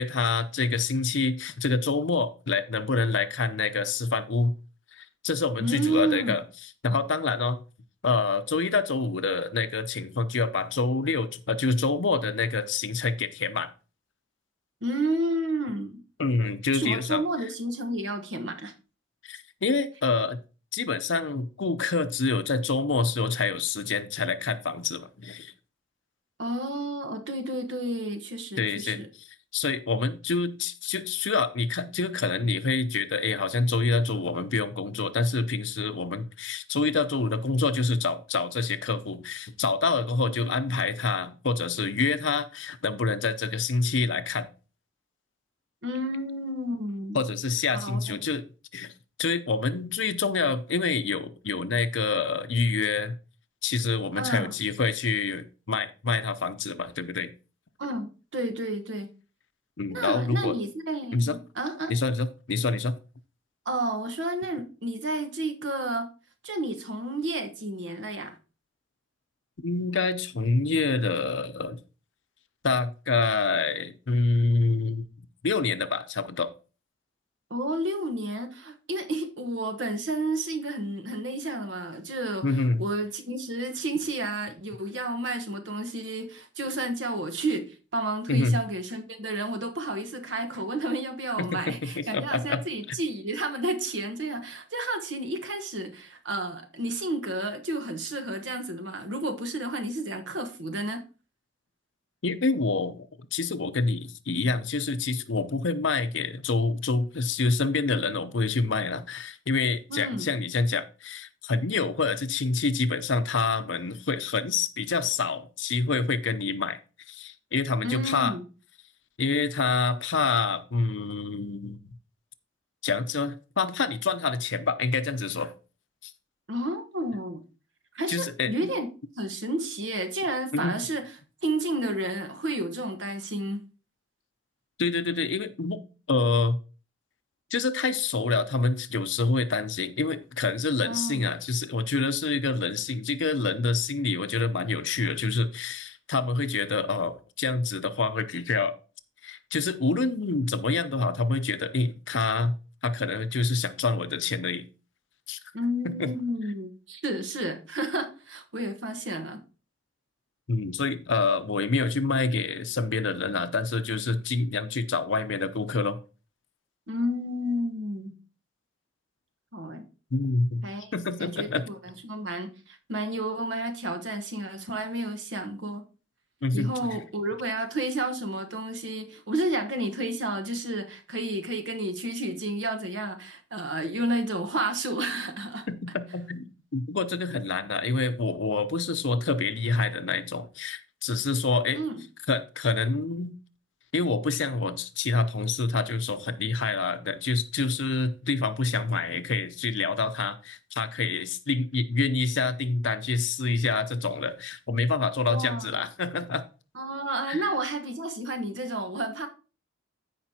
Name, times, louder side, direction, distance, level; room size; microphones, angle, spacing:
voice 1, 0.0-4.5 5.0-6.4 6.8-7.6 8.0-13.7 16.2-17.2 19.2-20.4 20.7-25.5 28.6-29.3 29.5-44.5 47.1-48.4 48.7-48.9 49.2-53.2 53.6-57.3 59.8-60.6 61.1-61.4 61.9-62.9 69.6-71.8 72.6-75.1 75.4-76.5 82.4-82.8 88.3-88.6 91.4-92.6 102.2-103.1 103.3-116.8 117.1-118.3 119.2-121.8 122.8-125.5 126.0-126.1 128.1-128.7 130.5-130.8 134.8-135.8 136.1-136.6 137.5-148.7 149.2-152.5 152.8-154.7 155.3-155.4 155.8-156.1 160.5-166.0 170.1-170.6 170.9-171.6 176.4-176.7 185.7-191.8 192.3-193.3 193.9-206.4 207.3-207.4, left 4 dB, 85° left, 0.7 m, -27 dB
voice 2, 5.6-6.4 14.8-16.0 16.7-18.7 26.4-29.1 45.8-47.2 47.7-48.2 54.2-54.5 57.8-59.1 59.9-62.0 63.6-66.1 66.4-68.4 77.5-101.0 109.9-110.3 117.8-118.4 126.5-127.4 127.9-128.9 129.2-131.0 131.4-133.6 140.8-141.2 155.5-159.4 166.9-168.2 169.5-169.8 170.6-170.9 171.2-175.8 176.5-185.6 191.7-192.0 205.3-205.7 206.7-209.3, right 1 dB, 75° right, 1.3 m, -31 dB
14.5 x 5.2 x 2.9 m
head